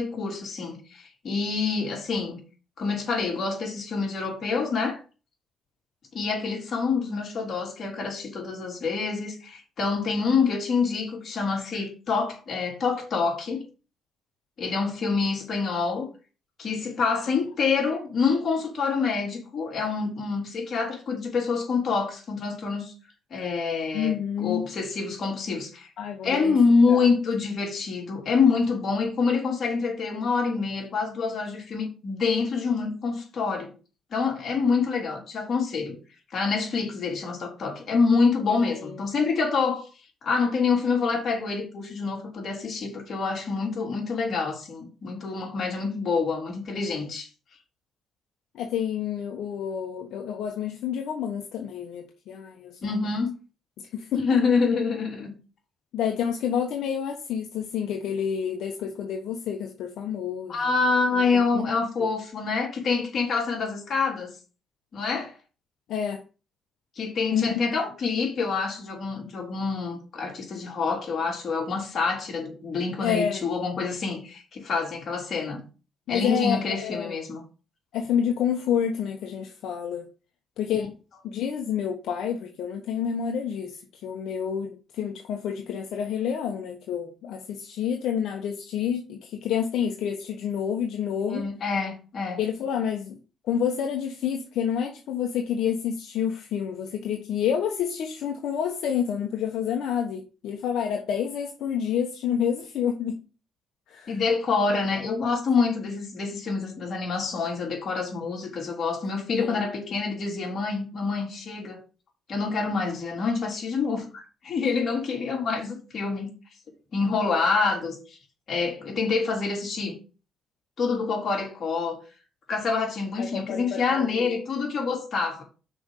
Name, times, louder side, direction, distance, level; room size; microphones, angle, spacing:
voice 1, 0.0-2.4 2.8-5.0 6.1-13.6 14.6-16.1 16.6-22.9 23.3-25.9 26.2-33.7 34.1-36.0 36.3-39.9 40.2-47.3 52.8-53.3 54.1-55.3 60.5-64.3 64.9-65.3 67.0-75.6 76.1-77.4 91.3-92.4 104.1-111.8 112.3-116.3 116.9-118.0 118.5-120.0 120.8-122.0 122.5-125.4, left 4 dB, 55° left, 3.7 m, -26 dB
voice 2, 23.9-24.7 26.0-26.6 26.9-27.0 38.5-39.1 48.5-53.1 53.8-54.3 55.9-60.6 61.1-61.3 61.5-61.7 62.0-62.1 65.9-66.2 67.3-67.5 73.0-73.4 76.1-77.2 77.9-80.1 80.6-80.9 81.2-91.5 92.4-93.2 93.4-103.2 103.9-104.2 104.8-105.0 109.3-109.8 123.2-124.4, left 8 dB, 80° left, 1.1 m, -29 dB
6.2 x 5.1 x 6.5 m
cardioid pair, 90°, 0 cm